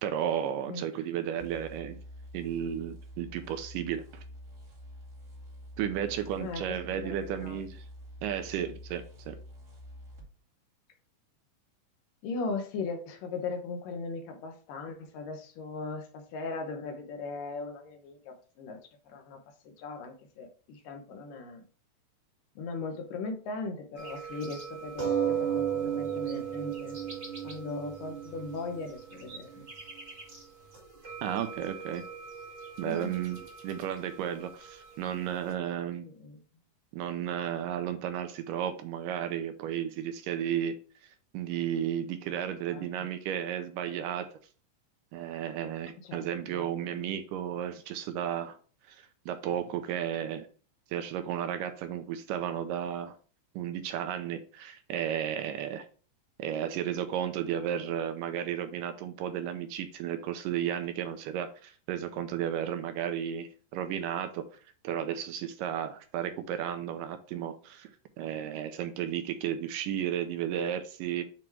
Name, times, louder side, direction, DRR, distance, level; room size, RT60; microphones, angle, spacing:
voice 1, 0.0-2.0 2.3-4.0 5.8-7.8 8.2-9.4 31.2-32.0 32.8-36.1 36.9-40.8 41.3-44.3 45.1-48.6 48.9-50.5 50.9-53.1 53.6-55.9 56.4-64.4 64.8-67.9 68.2-71.2, right 9 dB, 80° right, 8 dB, 2.2 m, -33 dB
sound 1, 1.4-10.3, equal, 30° right, 1.5 m, -47 dB
voice 2, 6.3-7.2 7.4-7.6 12.2-18.8 19.1-19.4 19.6-21.6 22.6-27.0 27.4-29.7 32.8-33.1 36.0-36.4 42.7-43.1 46.0-47.0 57.6-57.9, left 3 dB, 75° left, 4 dB, 2.6 m, -39 dB
sound 2, 23.9-35.5, right 8 dB, 50° right, 0.6 m, -36 dB
7.4 x 3.0 x 4.5 m, 0.40 s
omnidirectional pair, 4.0 m